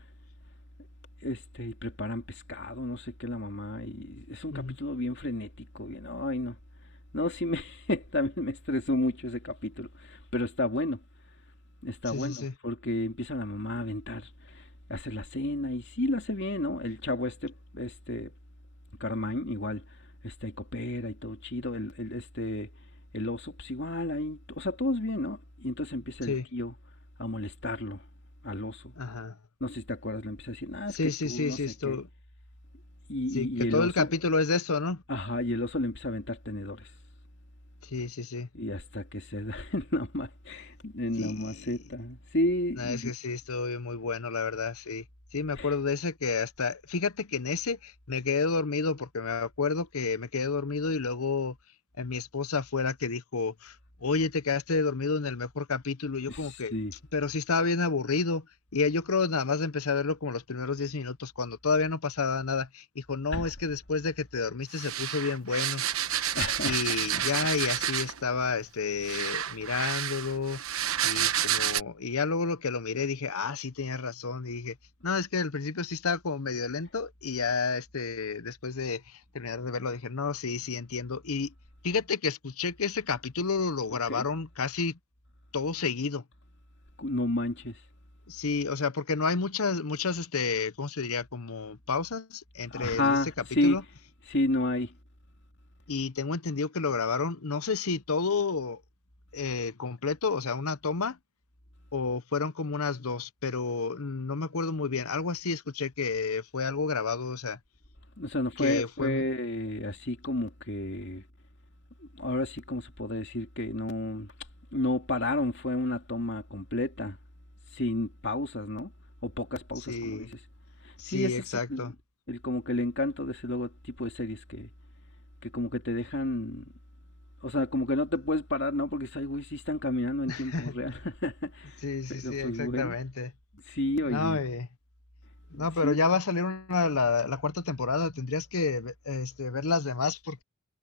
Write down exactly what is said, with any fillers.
Este, y preparan pescado, no sé qué la mamá, y es un uh-huh. capítulo bien frenético, bien, ay no, no, sí me, también me estresó mucho ese capítulo, pero está bueno, está sí, bueno, sí, sí. porque empieza la mamá a aventar, a hacer la cena, y sí la hace bien, ¿no? El chavo este, este, Carmine, igual, este, ahí coopera y todo chido, el, el, este, el oso, pues igual, ahí, o sea, todos bien, ¿no? Y entonces empieza sí. el tío a molestarlo, al oso. Ajá. No sé si te acuerdas, le empieza a decir, ah, es sí, que sí, tú, sí, no sí, esto... Y, sí, y que el todo oso... el capítulo es de eso, ¿no? Ajá, y el oso le empieza a aventar tenedores. Sí, sí, sí. Y hasta que se da en la, ma... en sí. la maceta. Sí. No, es que sí, estuvo bien muy bueno, la verdad, sí. Sí, me acuerdo de ese que hasta, fíjate que en ese me quedé dormido, porque me acuerdo que me quedé dormido y luego eh, mi esposa fue la que dijo, oye, te quedaste dormido en el mejor capítulo, yo como que, sí. pero sí estaba bien aburrido, y yo creo nada más empecé a verlo como los primeros diez minutos, cuando todavía no pasaba nada, dijo, no, es que después de que te dormiste se puso bien bueno, y ya, y así estaba, este, mirándolo, y como, y ya luego lo que lo miré, dije, ah, sí, tenías razón, y dije, no, es que al principio sí estaba como medio lento, y ya, este, después de terminar de verlo, dije, no, sí, sí, entiendo, y fíjate que escuché que ese capítulo lo, lo grabaron okay. casi todo seguido. No manches. Sí, o sea, porque no hay muchas, muchas, este, ¿cómo se diría? Como pausas entre Ajá, este capítulo. Sí, sí, no hay. Y tengo entendido que lo grabaron, no sé si todo eh, completo, o sea, una toma, o fueron como unas dos, pero no me acuerdo muy bien. Algo así escuché que fue algo grabado, o sea. O sea, no fue, fue, fue así como que... Ahora sí, como se puede decir que no no pararon, fue una toma completa, sin pausas, ¿no? O pocas pausas, sí, como dices. Sí, sí exacto. El, el como que el encanto de ese luego tipo de series que, que como que te dejan, o sea, como que no te puedes parar, ¿no? Porque ay, güey, sí están caminando en tiempo real. Sí, sí, pero, sí, pues, exactamente. Bueno, sí, oye. No, oye. no pero sí. ya va a salir una, la, la cuarta temporada, tendrías que este, ver las demás porque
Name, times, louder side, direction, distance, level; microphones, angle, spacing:
voice 1, 1.2-6.6 7.1-11.0 11.8-14.6 14.9-18.3 19.0-19.8 20.2-22.7 23.1-26.7 27.2-28.0 28.4-28.9 29.6-32.0 33.1-34.1 35.1-36.9 38.5-43.1 45.6-45.7 56.3-56.9 63.3-63.5 66.3-67.0 84.1-84.3 87.0-87.8 92.7-93.8 94.3-94.9 108.2-111.2 112.0-114.3 114.7-117.2 117.7-118.9 119.2-120.4 120.8-121.3 121.7-121.9 122.3-124.7 125.4-126.7 127.4-131.8 132.1-133.0 133.7-134.4 135.5-136.0, left 1 dB, 50° left, 2.9 m, -32 dB
voice 2, 12.1-12.5 26.2-26.5 29.0-29.4 30.9-32.1 33.3-35.0 37.8-38.5 41.2-41.7 42.8-45.0 45.3-51.6 52.0-53.7 54.0-56.7 57.1-58.5 58.7-65.8 66.6-70.6 71.0-74.8 75.0-81.5 81.8-85.0 85.5-86.2 88.3-93.2 93.6-93.8 95.9-98.8 99.3-101.2 101.9-107.6 108.6-109.2 119.8-120.3 121.0-121.9 130.3-130.8 131.8-133.3 134.1-134.7 135.5-140.4, left 4 dB, 80° left, 0.9 m, -30 dB
sound 1, 64.7-68.2 69.0-71.8, right 10 dB, 70° right, 1.2 m, -30 dB
head